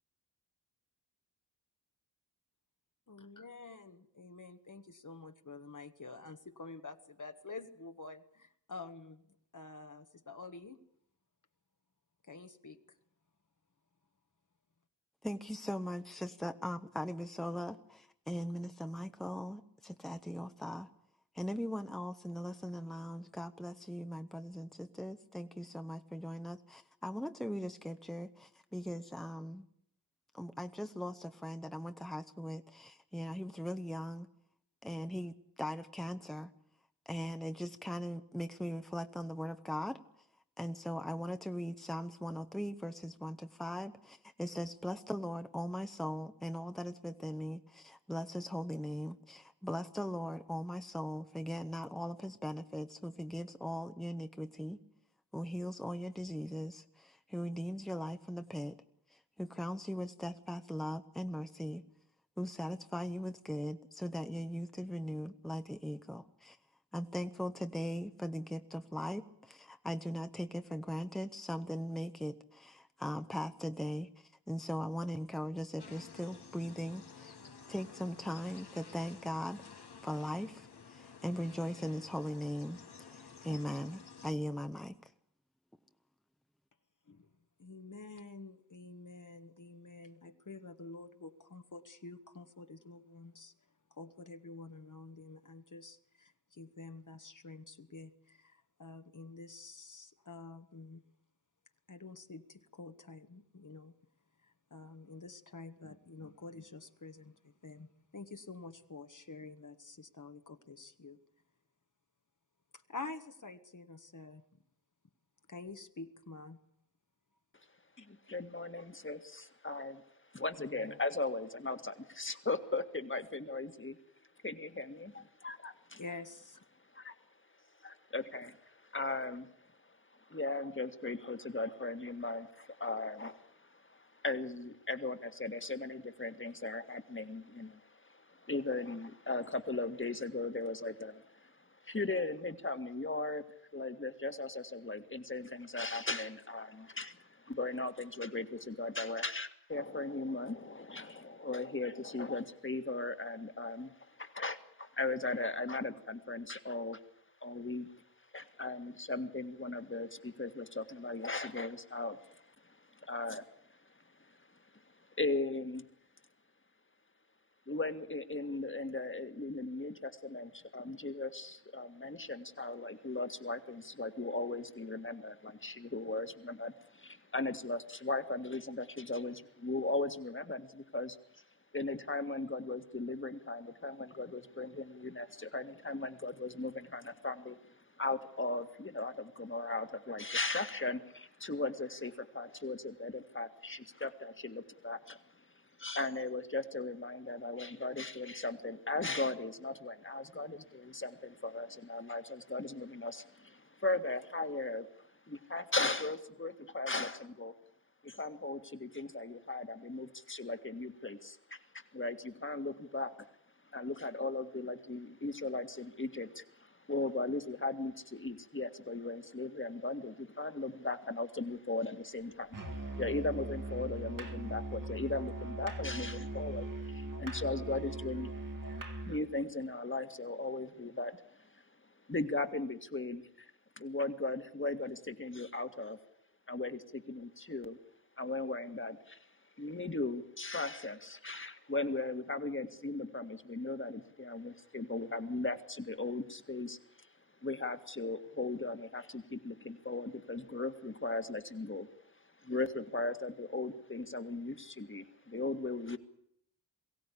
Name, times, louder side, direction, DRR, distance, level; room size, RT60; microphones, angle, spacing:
voice 1, 3.1-9.2 9.5-10.8 12.3-12.8 87.1-87.3 87.6-93.5 94.0-96.3 96.6-101.0 101.9-103.9 104.7-107.3 107.6-107.9 108.1-111.2 112.9-114.4 115.5-116.6 118.0-118.1 120.6-120.7 126.0-126.6, left 3 dB, 45° left, 7 dB, 1.6 m, -48 dB
voice 2, 15.2-20.9 21.3-29.6 30.3-34.3 34.8-36.5 37.1-40.0 40.6-54.8 55.3-58.8 59.1-61.8 62.4-66.6 66.9-77.4 77.7-85.1, equal, ahead, 8 dB, 1.1 m, -40 dB
sound 1, 75.8-84.3, left 5 dB, 65° left, 1.7 m, -53 dB
voice 3, 118.0-120.0 120.3-124.0 124.4-126.0 126.9-127.1 127.8-129.5 130.3-141.6 141.8-143.4 143.7-157.0 157.4-157.9 158.3-163.4 165.2-165.8 167.7-181.4 181.7-195.2 195.8-204.9 205.3-207.5 208.0-213.1 213.7-228.3 229.1-231.2 231.5-231.6 232.1-233.5 233.8-236.0 236.5-237.8 238.2-239.2 239.6-247.1 247.4-251.9 252.4-256.0, left 3 dB, 30° left, 9 dB, 2.0 m, -38 dB
Musical instrument, 222.5-229.3, right 2 dB, 50° right, 2.0 m, -40 dB
23.0 x 16.5 x 9.9 m, 0.71 s
cardioid pair, 50°, 41 cm